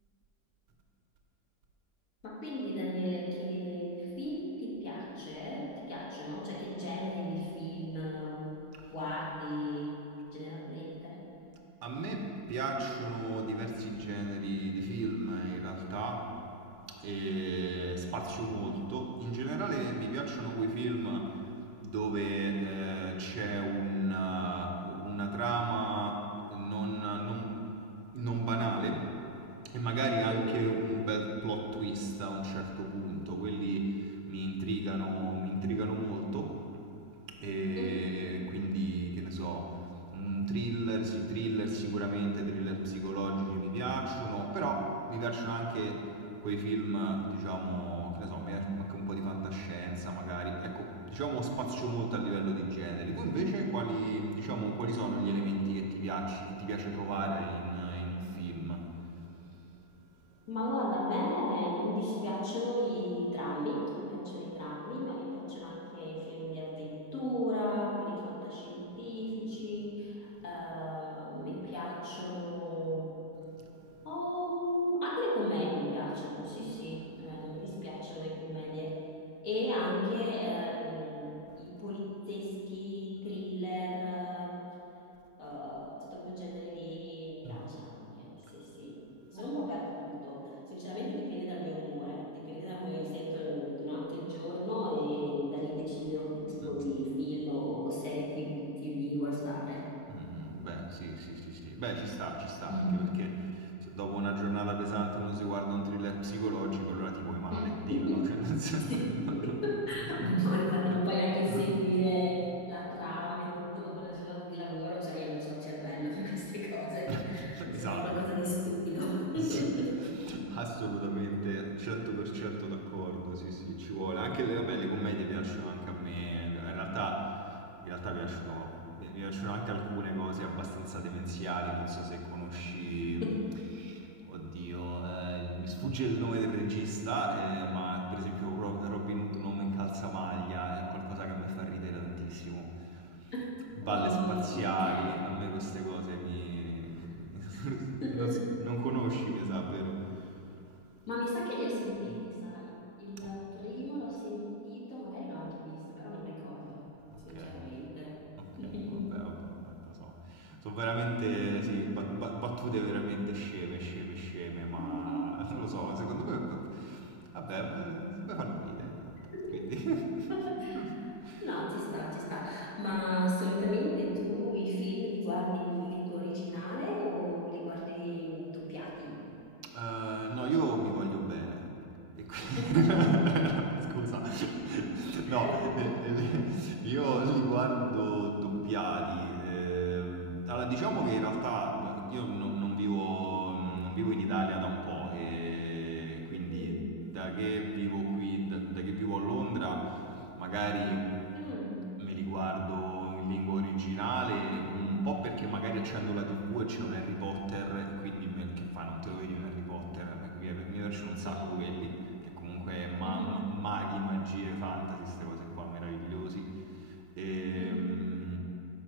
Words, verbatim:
Ma quindi Daniele che film ti piace? Ti piacciono? Cioè che generi di film eh, guardi generalmente? A me piacciono diversi generi di film in realtà e spazio molto. In generale mi piacciono quei film dove eh, c'è una, una trama non, non- non banale e magari anche un bel plot twist a un certo punto. Quelli mi intrigano, mi intrigano molto Mm. e quindi che ne so, un thriller, sì, thriller sicuramente, thriller psicologici mi piacciono, però mi piacciono anche quei film, diciamo, che ne so, mi piace anche un po' di fantascienza magari, ecco, diciamo spazio molto a livello di generi. Tu invece quali, diciamo, quali sono gli elementi che ti piace, che ti piace trovare in, in un film? Ma guarda, a me non dispiacciono i drammi, mi piacciono i drammi, ma mi piacciono anche i film di avventura, quelli fantascientifici, eh, mi piacciono oh, anche le commedie mi piacciono, sì, sì, eh, non mi dispiacciono le commedie. E anche ehm, i polizieschi, thriller, eh, tutto quel genere lì mi piace anche, sì, sì. Sono un po' per tutto. Sinceramente dipende dal mio umore, dipende da come mi sento durante il giorno e da lì decido che tipo di film o serie T V guardare. Mm, beh, sì, sì, sì, sì. Beh, ci sta, ci sta, anche perché se dopo una giornata pesante uno si guarda un thriller psicologico, allora ti vuoi male, dillo, cioè nel senso... Sì. No, infatti non puoi anche seguire la trama e tutto dopo la giornata di lavoro, cioè io non c'ho il cervello per queste cose, sarei Esatto. qualcosa di stupido. Assolutamente, cento per cento d'accordo, sì, sì, ci vuole. Anche le, vabbè, le commedie piacciono anche a me, in realtà, in realtà piacciono, mi piacciono anche alcune cose abbastanza demenziali, non so se conosci, oddio, eh, mi sfugge il nome del regista, eh, ma per esempio Ro- Robin Hood, un uomo in calzamaglia, è qualcosa che mi fa ridere tantissimo. Balle spaziali, a me queste cose mi... non, si- non conosci, mi sa, vero? Ma mi sa che li ho sentiti, sai? Il primo l'ho sentito, magari l'ho anche visto, però non ricordo, Ok, sinceramente. ok, vabbè, vabbè, vabbè, lo so. Sono veramente, sì, bat- bat- battute veramente sceme, sceme, sceme, ma non lo so, secondo me, vabbè, a me fanno ridere, quindi... No, ci sta, ci sta. Ma solitamente tu i film li guardi in lingua originale o li guardi doppiati? Eh, no, io mi voglio bene. E qui- Scusa. No, eh, eh, io li guardo doppiati. eh, allora, diciamo che in realtà io non, non vivo, non vivo in Italia da un po', e quindi da che vivo qui, da, da che vivo a Londra, magari Mm. me li guardo in lingua originale, un po' perché magari accendo la T V e c'è un Harry Potter, e quindi me- che fa, non te lo vedi un Harry Potter? Mi, mi piacciono un sacco quelli, che comunque ma- ma- maghi, magie, fantasy, queste cose qua meravigliosi. E,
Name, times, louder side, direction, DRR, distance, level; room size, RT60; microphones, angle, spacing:
voice 1, 2.2-8.5 8.9-9.9 10.3-11.2 30.3-30.5 37.7-38.0 60.5-73.3 74.0-79.0 79.4-84.6 85.4-89.0 89.3-99.9 102.7-103.1 107.5-108.3 108.9-120.1 121.1-121.4 132.8-133.4 143.8-145.1 146.5-146.6 147.5-147.6 148.0-148.4 151.1-156.8 157.3-158.2 158.6-159.2 161.4-161.7 164.8-165.2 169.3-169.5 170.3-170.8 171.4-179.2 182.6-182.7 185.3-185.8 196.5-196.9 201.3-201.8 211.2-211.7 213.0-213.4 217.6-218.0, equal, 55° left, -5 dB, 1.5 m, -35 dB
voice 2, 11.8-16.2 16.9-21.3 21.8-26.2 26.5-27.6 28.1-29.0 29.7-36.5 37.4-39.7 40.1-44.8 45.1-46.0 46.4-59.3 73.8-73.9 77.4-77.5 87.4-87.6 89.3-89.4 96.6-96.7 100.1-103.3 103.5-109.2 110.1-110.3 111.5-111.8 117.1-117.2 117.5-118.0 119.5-119.7 120.0-133.2 133.8-143.3 143.7-150.2 153.2-153.3 157.1-157.6 158.4-169.2 169.5-170.4 170.7-170.9 171.2-171.4 179.7-181.7 182.1-201.1 202.0-211.9 212.2-216.5 216.8-218.4, right 2 dB, 80° right, 3 dB, 1.3 m, -34 dB
5.7 x 5.4 x 4.5 m, 3.0 s
omnidirectional pair, 1.8 m